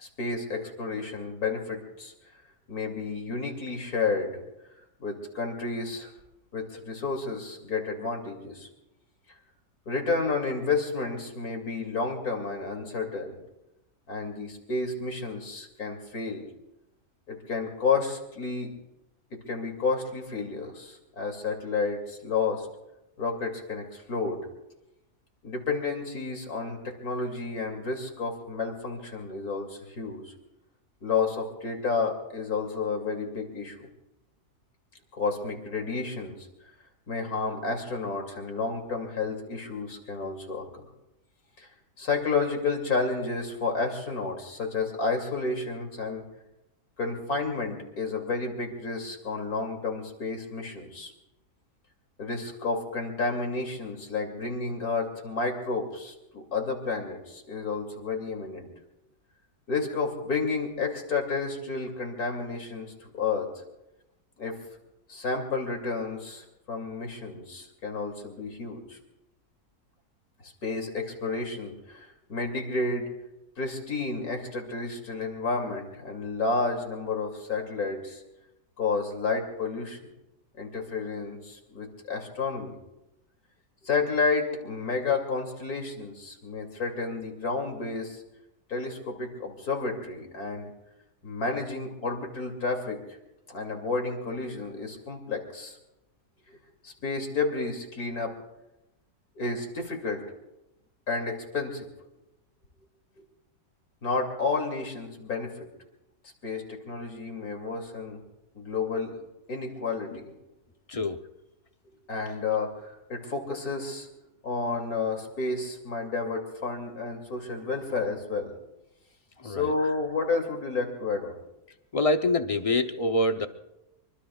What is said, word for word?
Space exploration benefits may be uniquely shared, with countries with resources get advantages. Return on investments may be long term and uncertain, and the space missions can fail. It can costly it can be costly failures as satellites lost, rockets can explode. Dependencies on technology and risk of malfunction is also huge. Loss of data is also a very big issue. Cosmic radiations may harm astronauts, and long term health issues can also occur. Psychological challenges for astronauts, such as isolations and confinement, is a very big risk on long term space missions. Risk of contaminations, like bringing Earth microbes to other planets, is also very imminent. Risk of bringing extraterrestrial contaminations to Earth if sample returns from missions can also be huge. Space exploration may degrade pristine extraterrestrial environment, and large number of satellites cause light pollution, interference with astronomy. Satellite mega constellations may threaten the ground based telescopic observatory, and managing orbital traffic and avoiding collisions is complex. Space debris cleanup is difficult and expensive. Not all nations benefit. Space technology may worsen global inequality, True. and uh, it focuses on uh, space might divert fund and social welfare as well. So, Right. what else would you like to add on? Well, I think the debate over the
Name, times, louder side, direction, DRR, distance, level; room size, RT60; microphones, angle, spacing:
voice 1, 0.0-2.1 2.7-4.4 5.0-6.1 6.5-8.7 9.9-13.3 14.1-16.5 17.3-18.7 19.3-22.7 23.2-24.5 25.4-30.3 31.0-33.9 35.1-36.5 37.1-40.7 41.6-41.7 42.0-46.2 47.0-51.1 52.2-58.7 59.7-63.5 64.4-64.6 65.1-69.0 70.4-73.1 73.6-78.2 78.8-80.0 80.6-82.8 83.8-88.2 88.7-90.7 91.2-93.0 93.5-95.7 96.5-96.6 96.8-98.4 99.4-100.2 101.1-101.9 104.0-105.7 106.4-108.2 108.5-109.2 109.5-110.3 112.1-114.1 114.4-118.5 119.4-121.4, left 4 dB, 70° left, 3 dB, 3.1 m, -31 dB
voice 2, 110.9-111.2 119.4-119.7 121.9-123.5, left 2 dB, 40° left, 8 dB, 0.5 m, -25 dB
25.0 x 24.5 x 2.3 m, 0.93 s
omnidirectional pair, 1.6 m